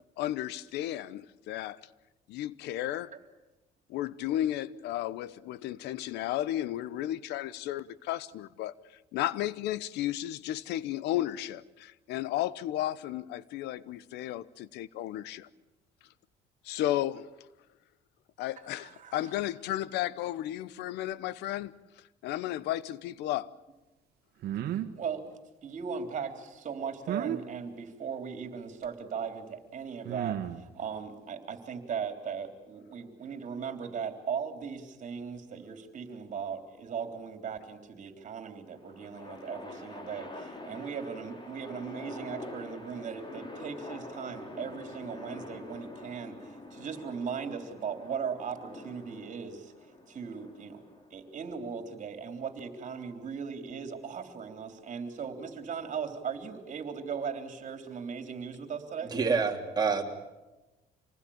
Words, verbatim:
understand that you care. We're doing it uh, with, with intentionality, and we're really trying to serve the customer, but not making excuses, just taking ownership. And all too often, I feel like we fail to take ownership. So I, I'm going to turn it back over to you for a minute, my friend, and I'm going to invite some people up. Hmm? Well, you unpacked so much there, hmm? and, and before we even start to dive into any of that, hmm. um, I, I think that, that we, we need to remember that all of these things that you're speaking about is all going back into the economy that we're dealing with every single day. And we have an, we have an amazing expert in the room that, that takes his time every single Wednesday when he can to just remind us about what our opportunity is to, you know, in the world today and what the economy really is offering us. And so, Mister John Ellis, are you able to go ahead and share some amazing news with us today? Yeah. Uh,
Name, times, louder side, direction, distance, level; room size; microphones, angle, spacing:
voice 1, 0.2-1.8 2.3-3.1 3.9-8.7 9.1-15.5 16.6-17.3 18.4-23.5, left 13 dB, 85° left, 0.9 m, -33 dB
voice 2, 18.7-19.3 25.0-25.2 25.6-49.7 50.1-50.8 51.1-59.1, right 6 dB, 45° right, 3.5 m, -38 dB
sound 1, 24.4-24.9 27.1-27.4 28.8-28.9 30.1-30.7, right 11 dB, 70° right, 1.7 m, -33 dB
sound 2, 38.7-52.1, left 2 dB, 30° left, 4.7 m, -46 dB
voice 3, 59.1-60.0, right 5 dB, 25° right, 3.4 m, -27 dB
27.0 x 20.0 x 8.7 m
cardioid pair, 110°, 17 cm